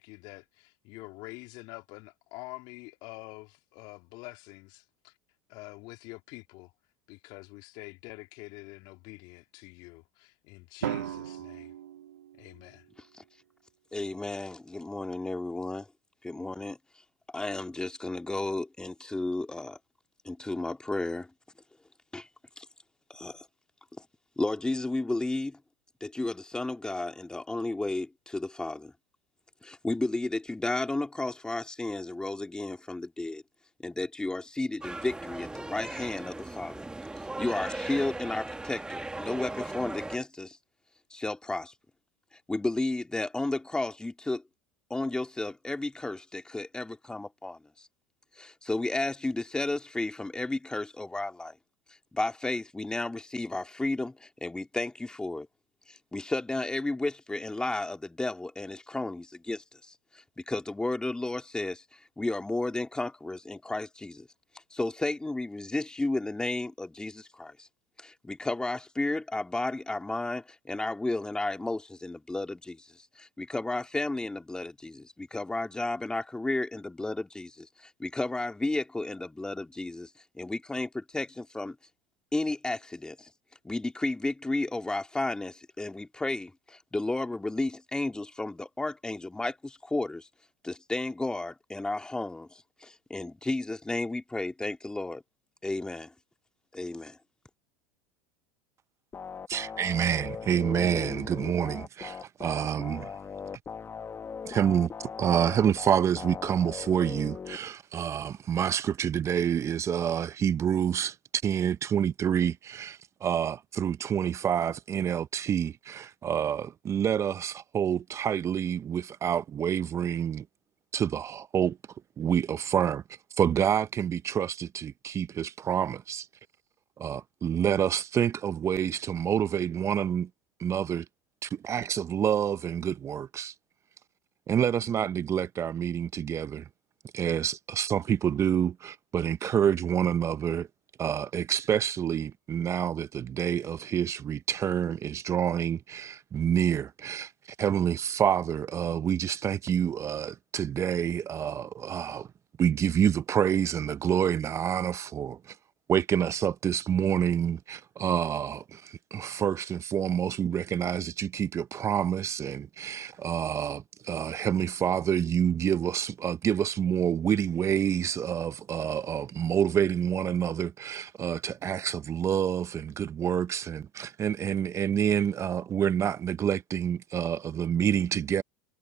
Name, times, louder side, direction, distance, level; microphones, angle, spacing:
voice 1, 0.0-5.2 5.5-6.7 7.1-11.7 12.4-12.9, left 23 dB, 60° left, 3.0 m, -46 dB
Drum, 10.8-12.9, right 11 dB, 80° right, 2.3 m, -37 dB
voice 2, 13.9-15.9 16.2-16.8 17.3-19.8 20.2-21.3 22.1-22.3 22.6-22.7 23.1-23.5 24.0-24.1 24.4-25.6 26.0-28.9 29.6-33.4 33.8-36.9 37.4-40.6 41.1-41.7 42.3-44.4 44.9-47.9 48.3-51.6 51.9-55.5 55.9-64.3 64.7-67.7 68.0-81.8 82.3-83.3 83.6-90.3 90.6-95.2 95.6-96.1 96.7-97.2, left 2 dB, 10° left, 2.5 m, -33 dB
sound 1, 34.8-40.2, right 2 dB, 10° right, 2.2 m, -38 dB
sound 2, 99.1-107.6, left 6 dB, 25° left, 1.4 m, -39 dB
voice 3, 99.5-103.1 104.4-104.9 105.2-120.5 120.9-121.8 122.2-123.0 123.4-126.3 127.0-130.3 130.6-131.1 131.4-133.5 134.5-136.7 137.1-140.7 141.0-147.3 147.6-152.3 152.6-155.6 155.9-178.4, right 9 dB, 35° right, 0.9 m, -28 dB
hypercardioid pair, 80°, 9 cm